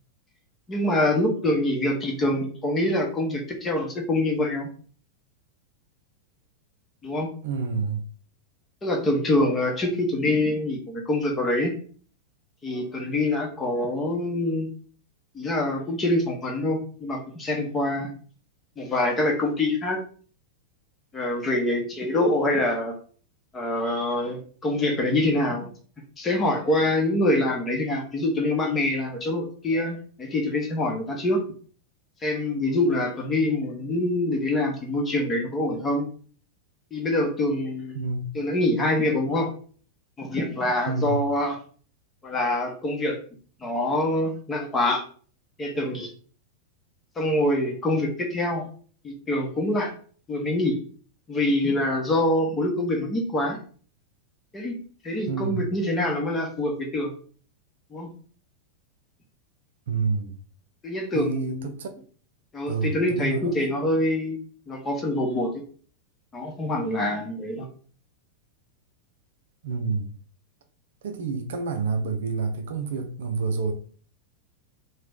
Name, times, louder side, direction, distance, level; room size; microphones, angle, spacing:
voice 1, 0.7-4.7 7.0-7.3 8.8-11.7 12.6-14.7 15.3-18.1 18.8-20.0 21.1-23.0 23.5-25.7 26.2-31.4 32.2-36.1 36.9-38.0 38.3-39.5 40.2-41.6 42.2-43.2 43.6-45.0 45.6-46.1 47.2-48.7 49.0-49.9 50.3-50.8 51.3-53.6 54.5-57.1 57.9-58.1 60.8-61.7 62.5-64.4 64.7-65.6 66.3-67.7, left 1 dB, 20° left, 0.9 m, -25 dB
voice 2, 7.4-8.0 38.0-38.3 40.9-41.2 55.3-55.6 59.9-60.4 61.1-62.0 62.7-63.7 69.6-70.1 71.0-73.7, right 4 dB, 60° right, 0.4 m, -28 dB
3.0 x 2.2 x 3.5 m
figure-of-eight pair, 90°, 0 cm